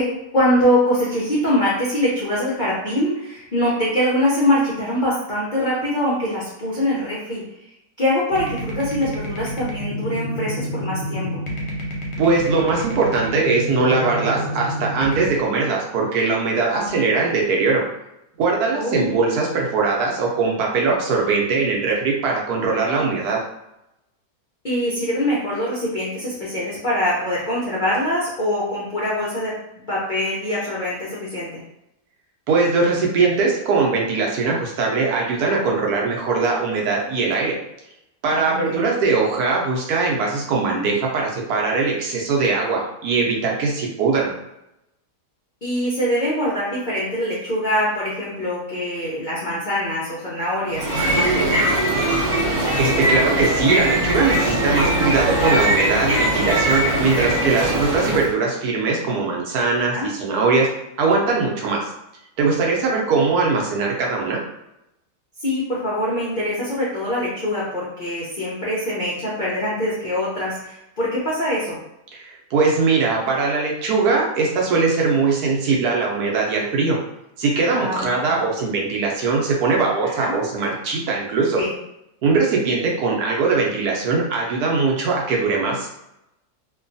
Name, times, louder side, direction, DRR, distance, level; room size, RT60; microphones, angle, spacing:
voice 1, 0.0-7.4 8.0-11.4 16.6-17.1 18.7-19.2 24.6-29.5 29.9-31.6 38.3-38.8 40.7-40.8 45.6-51.7 57.6-58.0 59.9-60.1 65.4-71.8 77.7-78.4 80.0-80.4 81.5-81.7, left 1 dB, 60° left, -7 dB, 0.5 m, -23 dB
sound 1, 8.3-15.4, equal, 90° left, 1.3 m, -29 dB
voice 2, 12.2-17.8 18.4-23.4 32.5-37.6 38.2-44.3 52.8-60.7 61.0-61.8 62.4-64.4 72.1-77.0 77.4-81.6 82.2-85.9, right 4 dB, 70° right, -1 dB, 1.1 m, -21 dB
sound 2, 50.7-58.3, right 1 dB, 50° right, 1.1 m, -20 dB
3.1 x 2.2 x 2.6 m, 0.85 s
omnidirectional pair, 1.8 m